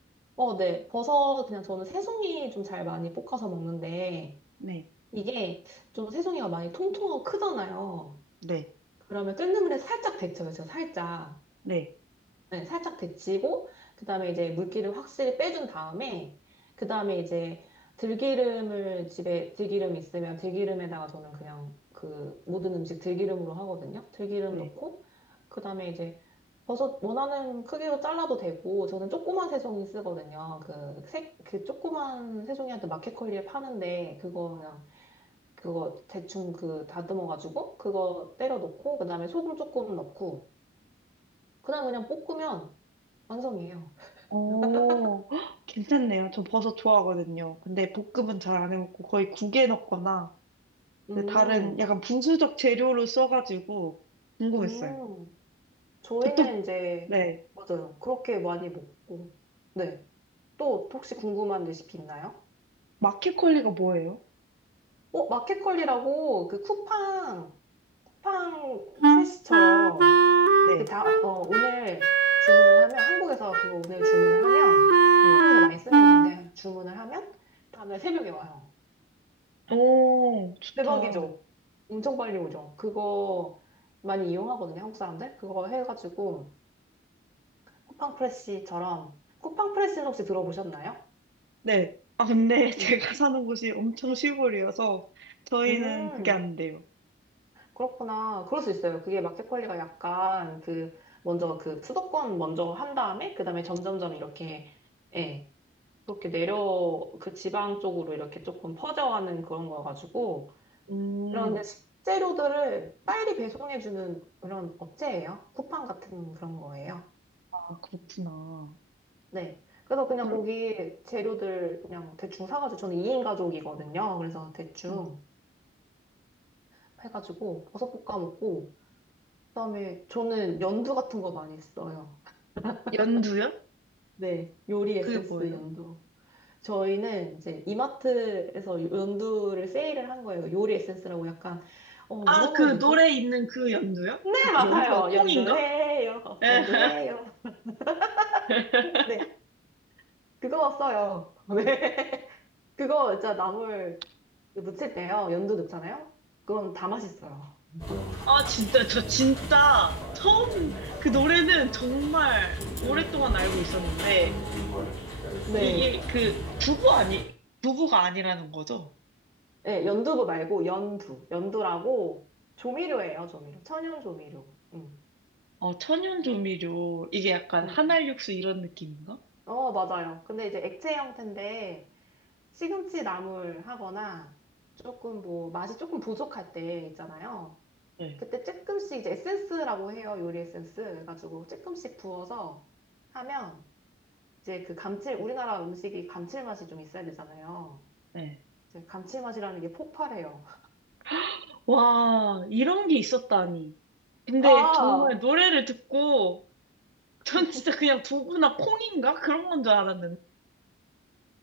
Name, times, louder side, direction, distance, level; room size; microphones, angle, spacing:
voice 1, 0.4-4.3 5.1-8.2 9.1-11.3 12.5-16.3 16.8-17.6 18.0-24.9 25.5-26.1 26.7-35.1 35.6-40.4 41.6-42.7 43.3-45.0 51.1-51.7 54.6-55.3 56.0-57.1 57.7-59.3 59.7-60.0 60.6-62.3 65.1-67.5 68.2-70.1 70.8-72.1 72.4-74.8 75.3-77.3 77.7-78.7 80.8-81.3 81.9-83.5 84.0-86.5 88.0-89.1 89.4-91.0 92.8-92.9 95.6-96.4 97.6-104.7 105.1-105.4 106.1-110.4 111.3-111.7 112.0-117.0 119.3-119.5 119.9-125.2 127.0-128.7 129.6-132.1 132.6-133.0 134.2-136.0 136.6-143.0 144.2-148.5 149.1-149.2 150.4-152.4 152.8-154.0 154.5-156.1 156.5-158.0 160.7-160.9 165.5-165.9 169.6-172.2 172.6-174.9 177.6-177.7 179.5-181.8 182.6-184.3 184.8-187.5 188.2-192.6 193.1-193.6 194.4-197.8 198.7-200.6 204.4-205.2 207.4-207.6, right 1 dB, 15° right, 2.5 m, -32 dB
voice 2, 44.3-50.3 51.1-53.9 54.4-55.0 56.4-56.5 57.1-57.4 63.0-64.2 70.6-70.9 75.2-75.4 79.7-81.3 91.6-91.9 92.2-96.8 110.9-111.6 117.5-117.8 118.2-118.8 120.2-120.4 124.9-125.0 132.9-133.5 135.1-135.6 142.3-144.2 144.6-145.6 146.4-147.0 148.5-149.1 158.3-164.3 165.6-167.2 167.6-168.9 175.6-179.2 188.0-188.2 198.1-198.4 201.0-203.7 204.3-206.4 207.3-210.2, right 3 dB, 75° right, 1.1 m, -25 dB
Wind instrument woodwind instrument, 69.0-73.3 73.5-73.7 74.0-76.3, right 5 dB, 60° right, 0.6 m, -18 dB
sound 1, 157.8-167.2, equal, 20° left, 4.3 m, -34 dB
14.5 x 9.5 x 5.0 m
head